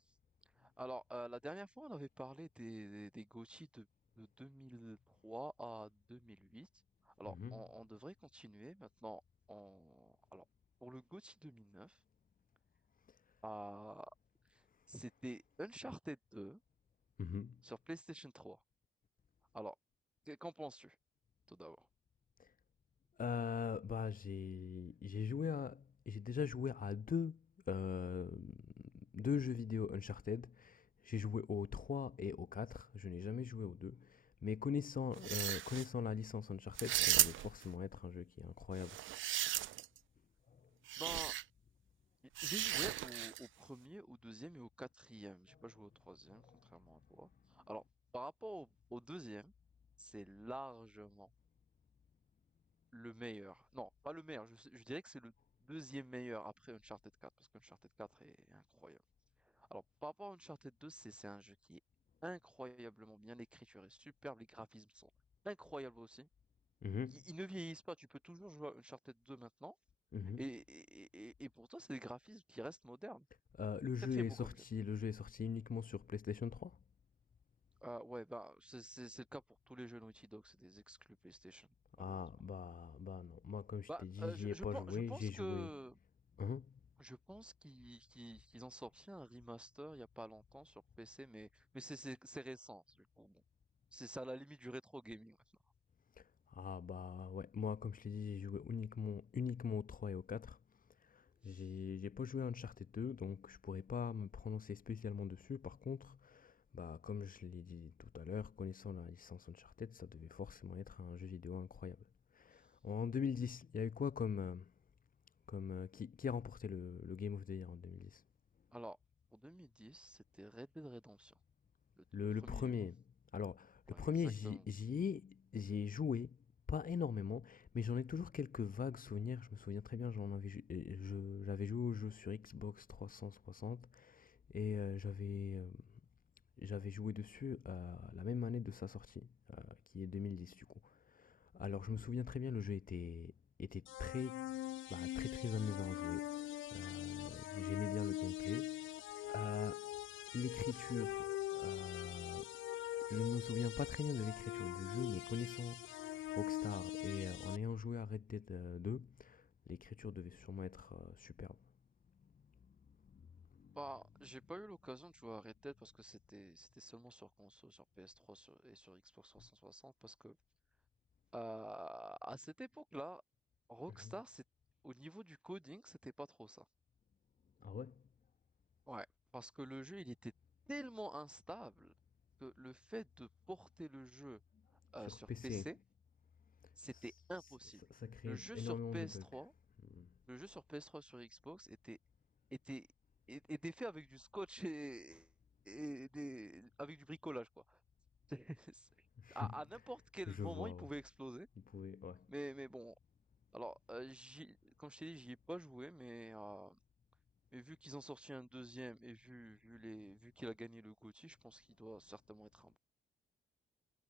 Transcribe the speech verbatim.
Alors, euh, la dernière fois, on avait parlé des, des, des GOTY de, de deux mille trois à deux mille huit. Alors, on, Mhm. on devrait continuer maintenant. En... Alors, pour le GOTY deux mille neuf, euh, c'était Uncharted deux Mhm. sur PlayStation trois. Alors, que- qu'en penses-tu, tout d'abord? Euh, bah, j'ai j'ai joué à j'ai déjà joué à deux euh, deux jeux vidéo Uncharted. J'ai joué au trois et au quatre. Je n'ai jamais joué au deux. Mais connaissant euh, connaissant la licence Uncharted, ça va forcément être un jeu qui est incroyable. Ben, j'ai joué au, au premier, au deuxième et au quatrième. J'ai pas joué au troisième, contrairement à toi. Alors, par rapport au, au deuxième, c'est largement le meilleur. Non, pas le meilleur. Je, je dirais que c'est le deuxième meilleur après Uncharted quatre, parce qu'Uncharted quatre est incroyable. Alors, par rapport à Uncharted deux, c'est c'est un jeu qui est incroyablement bien. L'écriture est superbe, les graphismes sont incroyables aussi. Ils, Mhm. ils ne vieillissent pas. Tu peux toujours jouer à Uncharted deux maintenant. Et, Mhm. et, et- et pour toi, c'est des graphismes qui restent modernes. Euh, le Très jeu très est beau comme jeu. sorti le jeu est sorti uniquement sur PlayStation trois. Ah ouais, bah, c'est c'est- c'est le cas pour tous les jeux Naughty Dog, c'est des exclus PlayStation, Ah malheureusement. bah bah non. Moi comme je Bah, t'ai dit, euh, j'y je, ai je pas pense, je joué. J'ai pense joué. que Hein. Je pense qu'ils qu'ils- qu'ils ont sorti un remaster il y a pas longtemps sur P C, mais, mais c'est c'est- c'est récent, du coup. Bon. C'est c'est à la limite du rétro gaming maintenant. Ah bah ouais, moi comme je l'ai dit, j'ai joué uniquement, uniquement au trois et au quatre. J'ai j'ai pas joué à Uncharted deux, donc je pourrais pas me prononcer spécialement dessus. Par contre, bah comme je l'ai dit tout à l'heure, connaissant la licence Uncharted, ça devait forcément être un jeu vidéo incroyable. En deux mille dix, il y a eu quoi comme... euh, comme euh, qui, qui a remporté le, le Game of the Year en deux mille dix? Alors, pour deux mille dix, c'était Red Dead Redemption, le, le Le, le premier du nom. premier. Alors, le Ouais, premier, j'y exactement. j'y ai, j'y ai joué, pas énormément, mais j'en ai toujours quelques vagues souvenirs. Je me souviens très bien, j'en avais, jou- euh, je- j'avais joué au jeu sur Xbox trois cent soixante et euh, j'avais, euh, j'avais joué dessus euh, la même année de sa sortie, euh, qui est deux mille dix du coup. Alors, je me souviens très bien, le jeu était, était très, bah, très très amusant à jouer. Euh, j'aimais bien le gameplay. Euh, l'écriture, euh, je ne me souviens pas très bien de l'écriture du jeu, mais connaissant Rockstar et euh, en ayant joué à Red Dead euh, deux, l'écriture devait sûrement être euh, superbe. Bah, j'ai pas eu l'occasion de jouer à Red Dead parce que c'était c'était seulement sur console, sur P S trois sur- et sur Xbox trois cent soixante parce que euh, à cette époque-là, Mhm. Rockstar, c'est au niveau du coding, c'était pas trop ça. Ah ouais. Ouais, parce que le jeu, il était tellement instable que le fait de porter le jeu euh, Sur sur P C, P C, c'était ça, impossible. ça Le crée jeu sur énormément de bugs. P S trois, Mhm. le jeu sur P S trois sur Xbox était était é- était fait avec du scotch et, et des avec du bricolage quoi. C'est- À, à n'importe quel Je moment, il vois, ouais. pouvait exploser. Vous pouvez, ouais. Mais mais bon, alors euh, j'y- comme je t'ai dit, j'y ai pas joué, mais euh, Et vu qu'ils ont sorti un deuxième et vu, vu les, vu qu'il a gagné le GOTY, je pense qu'il doit certainement être un bon.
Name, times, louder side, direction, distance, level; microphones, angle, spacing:
voice 1, 0.6-3.9 4.2-6.7 7.0-9.2 9.5-10.4 10.8-12.0 13.4-14.1 14.5-14.6 14.9-16.6 17.6-18.6 19.5-19.8 20.3-21.0 21.5-21.9 41.0-41.4 42.4-47.8 48.1-49.5 50.0-51.3 52.9-55.3 55.7-59.0 59.6-61.8 62.2-65.1 65.4-66.3 67.1-69.8 70.4-73.3 74.1-74.5 77.8-81.0 81.2-81.7 82.0-82.3 83.9-85.9 87.0-93.4 93.9-95.4 101.4-101.7 118.7-119.0 119.3-121.3 122.0-122.1 122.4-122.8 123.9-124.6 163.8-170.4 171.3-173.2 173.7-174.4 174.8-176.6 178.9-179.1 179.3-180.3 180.7-181.9 182.4-184.4 184.9-185.8 186.8-187.8 188.3-189.5 190.3-192.0 192.5-192.9 193.3-195.3 195.7-197.8 198.3-198.9 199.3-201.5 202.3-202.9 203.5-206.8 207.5-212.8, right 1 dB, 5° right, 7.5 m, -50 dB
voice 2, 7.3-7.6 13.1-13.3 14.8-14.9 17.2-17.6 22.4-22.5 23.2-39.0 40.5-40.7 46.3-46.7 66.8-67.2 70.1-70.4 73.6-76.8 82.0-85.7 86.4-86.8 96.1-112.1 112.3-114.7 115.5-118.2 122.1-123.0 123.3-126.4 126.7-136.0 136.6-143.3 143.6-144.5 144.9-149.9 150.3-152.5 153.1-161.6 163.0-163.3 163.5-163.8 174.0-174.1 177.6-178.0 185.0-185.7 186.6-187.6 187.9-189.2 189.9-190.1 199.2-199.5 200.3-200.9 201.7-202.3, left 7 dB, 45° left, 2.8 m, -42 dB
sound 1, 35.1-35.9 36.8-37.6 38.8-40.0 40.9-41.4 42.4-43.5, right 13 dB, 75° right, 1.7 m, -36 dB
sound 2, 143.9-157.6, left 15 dB, 80° left, 0.7 m, -43 dB
cardioid pair, 90°, 20 cm